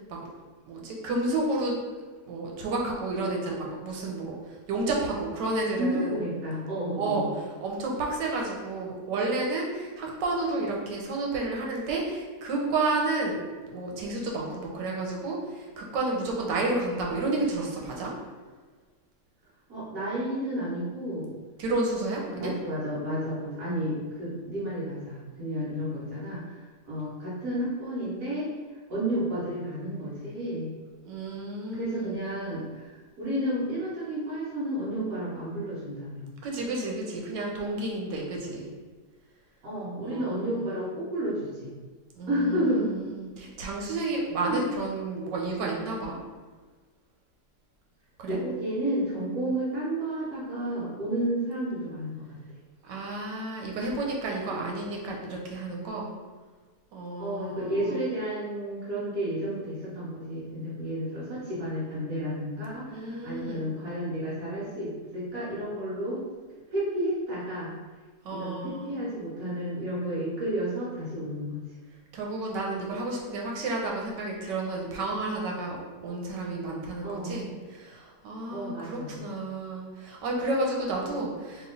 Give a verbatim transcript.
막 뭐지 금속으로 뭐 조각하고 이런 애들 막 무슨 뭐 용접하고 그런 애들은 어, 어 엄청 빡세가지고 원래는 학번으로 이렇게 선후배를 하는데 그 과는 뭐 재수도 많고 뭐 그래가지고 그 과는 무조건 나이로 간다 뭐 이런 얘기 들었어. 맞아? 어 나이는 아니고 들어온 순서야? 그냥? 어, 맞아 맞아 맞아 아니 그 네 말이 맞아. 그냥 이런 거 있잖아. 어 같은 학번인데 언니 오빠들이 많은 거지. 그래서 음. 그냥 우리는 일반적인 과에서는 언니 오빠라고 안 불러준다며. 그치 그치 그치 그냥 동기인데 그치? 어 우리는 언니 어. 오빠라고 꼭 불러주지. 음. 장수생이 많은 그런 뭐가 이유가 있나 봐. 내 그래? 보기에는 전공을 딴 거 하다가 오는 사람들도 많은 것 같아. 아 이거 해보니까 이거 아니니까 이렇게 하는 거? 어, 그 예술에 어. 대한 그런 게 예전부터 있었던 거지. 근데 뭐 예를 들어서 집안의 반대라든가 아니면 음. 과연 내가 잘할 수 있을까 이런 걸로 회피했다가 이런 어. 회피하지 못하는 이런 거에 이끌려서 다시 오는 거지. 결국은 나는 이걸 하고 싶은 게 확실하다고 생각이 들어서 방황을 하다가 온 사람이 많다는 어, 거지? 어, 아, 맞아, 맞아. 그렇구나. 아, 그래가지고 나도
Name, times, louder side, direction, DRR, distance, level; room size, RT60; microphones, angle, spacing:
voice 1, 0.7-1.8 2.3-4.3 4.7-6.2 6.9-13.4 13.7-18.1 21.6-22.5 31.0-32.2 36.4-38.7 40.0-40.6 42.1-46.1 48.2-48.4 52.8-56.1 56.9-58.0 62.9-63.7 68.2-69.0 72.1-75.8 76.0-81.7, right 2 dB, 85° right, -1 dB, 1.4 m, -31 dB
voice 2, 5.8-7.2 19.7-21.3 22.2-26.5 26.9-28.4 28.9-30.7 31.7-36.2 39.6-41.7 42.3-43.1 44.4-44.6 48.2-52.2 57.2-66.2 66.7-67.7 68.3-71.6 77.0-77.5 78.5-79.2, right 1 dB, 65° right, -10 dB, 1.6 m, -31 dB
3.1 x 2.9 x 3.8 m, 1.4 s
omnidirectional pair, 1.8 m